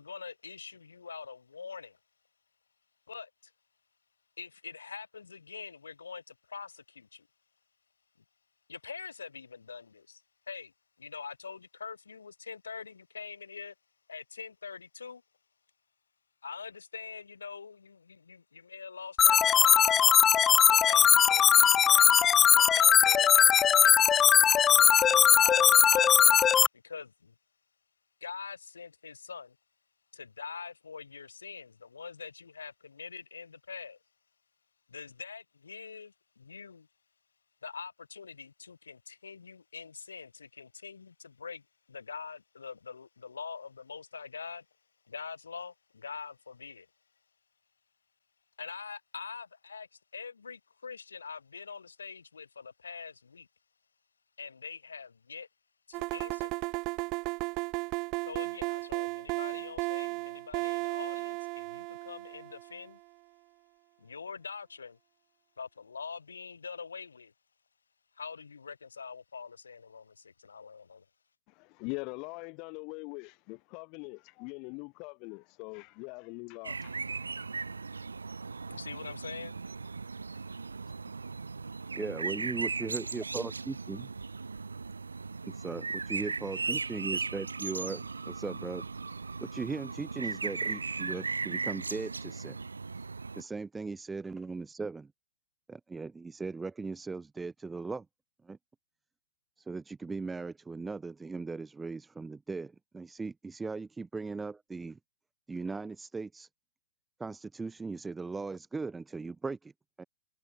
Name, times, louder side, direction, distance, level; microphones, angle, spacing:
voice 1, 0.0-2.0 3.1-3.3 4.4-7.3 8.7-10.2 10.5-10.7 11.0-13.7 14.1-15.2 16.4-20.0 20.7-24.0 24.7-26.4 26.7-27.3 28.2-29.6 30.1-34.0 34.9-36.9 37.6-41.6 41.9-44.7 45.1-46.9 48.6-49.9 50.1-53.5 54.4-55.5 55.9-56.6 58.3-63.0 64.0-65.0 65.6-67.3 68.2-71.1 78.7-79.5, left 5 dB, 80° left, 5.7 m, -44 dB
sound 1, 19.2-26.7, left 8 dB, 20° left, 0.8 m, -20 dB
sound 2, 55.9-62.8, right 26 dB, 35° right, 2.6 m, -35 dB
voice 2, 71.5-77.0, left 32 dB, 40° left, 2.8 m, -42 dB
sound 3, 76.6-93.4, right 4 dB, 90° right, 2.5 m, -37 dB
voice 3, 81.9-84.1 85.5-88.8 89.4-92.6 93.4-95.1 95.7-98.0 98.4-98.6 99.6-105.0 105.5-106.5 107.2-109.7 110.0-110.1, right 4 dB, 10° right, 2.8 m, -38 dB
hypercardioid pair, 120°, 0 cm